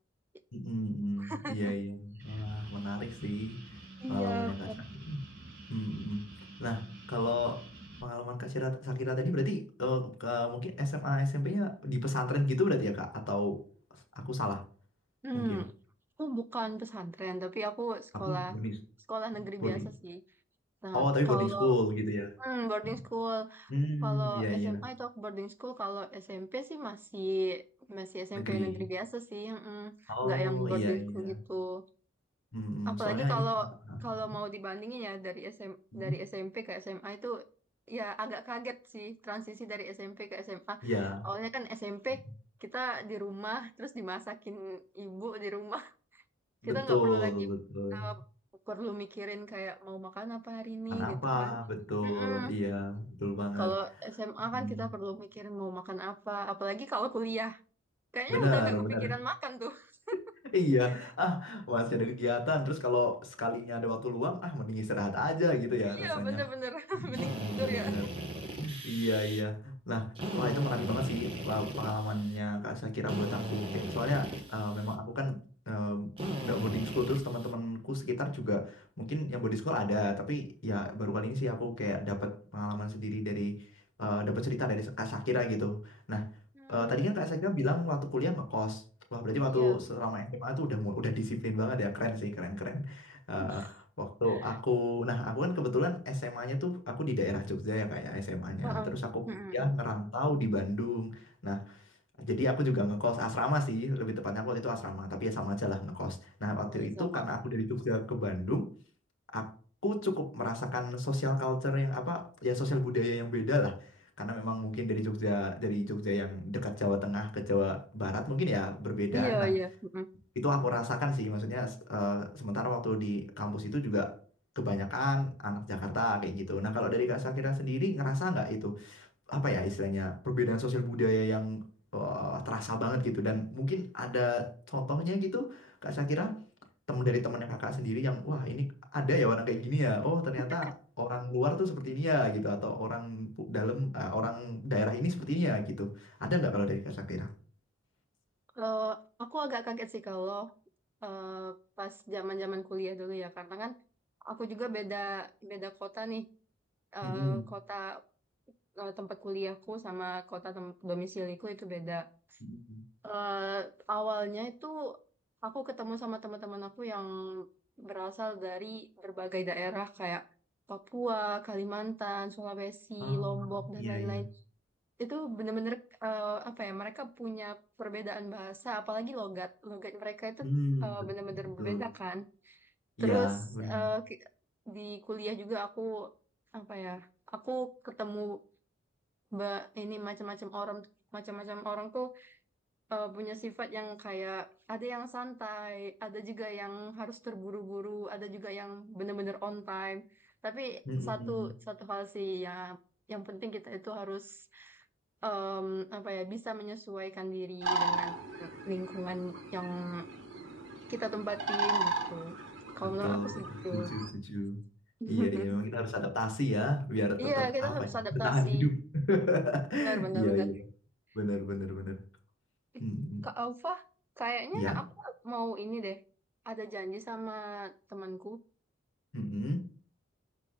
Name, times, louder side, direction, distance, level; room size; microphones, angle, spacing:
voice 1, 0.5-3.6 4.1-4.7 5.1-5.2 5.7-6.3 6.6-7.6 8.0-13.6 14.2-14.6 15.3-15.6 18.2-18.8 19.6-19.9 20.9-22.3 23.7-24.8 28.3-28.8 30.1-31.3 32.5-33.4 33.9-34.0 34.3-34.4 35.9-36.2 40.8-41.3 46.6-48.1 50.9-53.7 54.5-54.8 58.3-59.1 60.5-66.4 66.9-68.1 68.6-75.4 75.7-83.6 84.0-86.3 86.7-88.8 89.1-99.2 99.5-101.8 102.2-108.7 109.3-109.5 109.8-113.9 114.2-119.5 120.3-124.1 124.5-131.6 131.9-136.4 136.9-140.7 141.0-147.3 157.0-157.5 162.4-162.8 173.0-174.2 180.4-181.8 183.0-183.8 200.9-201.5 213.0-214.6 215.1-217.7 218.2-220.5 221.1-222.0 222.8-223.2 224.5-224.8 229.1-229.7, left 1 dB, 80° left, 1.5 m, -32 dB
voice 2, 1.2-1.8 2.3-2.5 4.0-4.8 15.2-15.7 16.2-18.6 19.1-20.2 20.8-21.7 22.4-23.7 24.0-27.6 27.9-31.8 32.9-33.7 34.0-37.4 37.9-40.9 41.2-42.2 42.6-46.2 46.6-47.3 47.9-48.2 48.7-51.6 52.0-52.6 53.5-57.6 58.1-58.7 59.0-60.2 65.9-67.9 86.6-87.1 89.5-89.8 93.4-93.7 94.3-94.4 98.6-98.9 99.3-99.7 106.7-107.2 119.1-120.1 148.6-150.5 151.0-153.7 154.2-156.3 156.9-158.0 158.8-162.1 163.0-165.0 165.4-167.5 167.8-170.2 170.7-174.3 175.0-180.5 180.8-182.7 183.0-183.3 183.6-184.2 184.7-186.1 186.5-187.1 187.3-188.4 189.3-190.9 191.1-192.4 192.9-200.0 200.4-200.8 201.1-202.8 203.1-204.8 205.2-210.1 210.9-212.4 212.8-213.9 215.0-215.5 217.2-218.7 219.8-220.5 222.7-222.8 223.2-223.8 224.2-226.0 226.5-228.4, right 1 dB, 10° right, 0.3 m, -38 dB
sound 1, 2.2-8.0, right 2 dB, 50° right, 2.2 m, -49 dB
Drill, 67.1-69.4 70.1-72.4 73.1-75.0 76.2-77.5, right 1 dB, 30° right, 1.1 m, -38 dB
sound 2, 207.6-214.1, right 3 dB, 80° right, 1.4 m, -35 dB
6.0 x 4.7 x 3.7 m
head